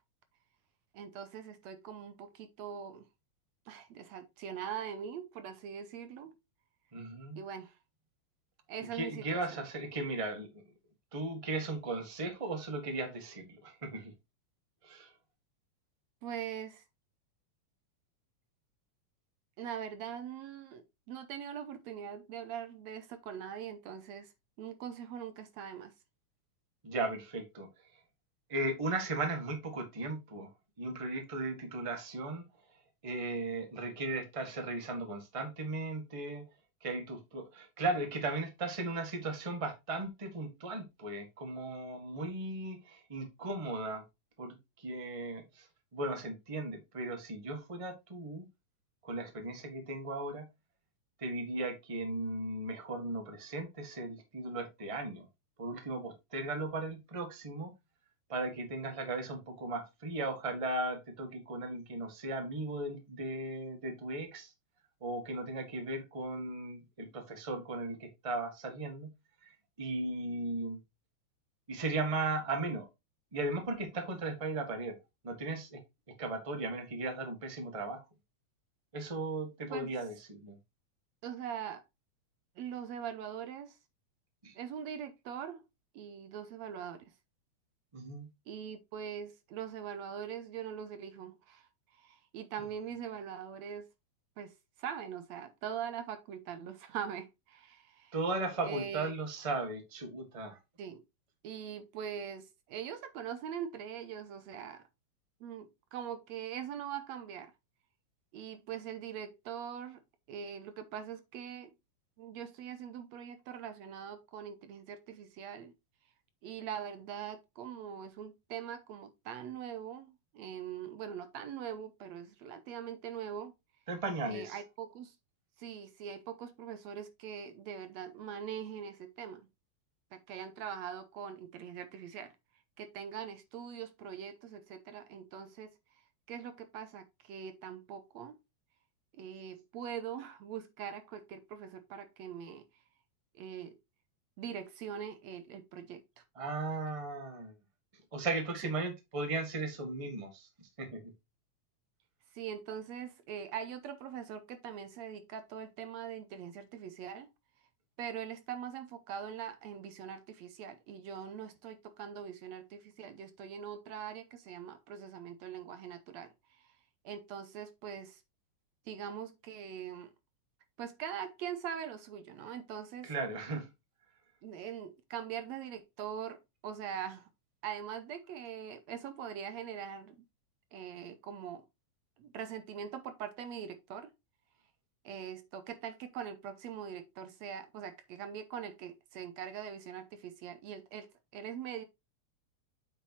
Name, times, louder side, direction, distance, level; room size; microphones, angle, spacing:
voice 1, 0.9-3.1 3.7-6.3 7.4-7.8 8.7-9.6 16.2-16.8 19.6-24.3 24.6-25.9 79.7-79.9 81.2-81.8 82.6-83.8 84.6-85.6 85.9-87.1 88.5-91.7 92.0-93.9 94.4-94.5 94.8-98.2 98.6-99.1 100.8-101.0 101.4-104.8 105.4-107.5 108.3-110.0 110.3-111.7 112.2-115.7 116.4-123.5 124.3-125.2 125.6-129.5 130.1-132.3 132.8-135.7 136.3-138.4 139.1-142.6 143.4-143.8 144.4-146.0 148.6-148.7 152.3-157.3 158.0-166.7 167.0-168.2 168.9-170.1 170.8-173.1 174.4-177.3 177.6-180.2 180.7-181.6 182.2-184.1 185.1-191.8, right 8 dB, 75° right, 2.0 m, -42 dB
voice 2, 6.9-7.4 8.9-10.6 11.1-14.1 14.8-15.1 26.8-27.7 28.5-30.5 30.8-32.4 33.0-36.4 36.8-44.0 44.4-44.6 44.8-45.6 45.9-48.4 49.0-50.5 51.2-55.2 55.6-57.7 58.3-64.5 65.0-69.1 69.4-69.5 69.8-70.8 71.7-72.9 73.3-75.0 75.2-75.8 76.2-78.0 78.9-80.6 84.4-84.5 87.9-88.3 98.1-100.6 123.9-124.5 146.3-147.5 148.1-150.5 150.8-151.1 173.0-173.7, right 2 dB, 15° right, 1.1 m, -37 dB
8.2 x 5.9 x 2.9 m
omnidirectional pair, 3.3 m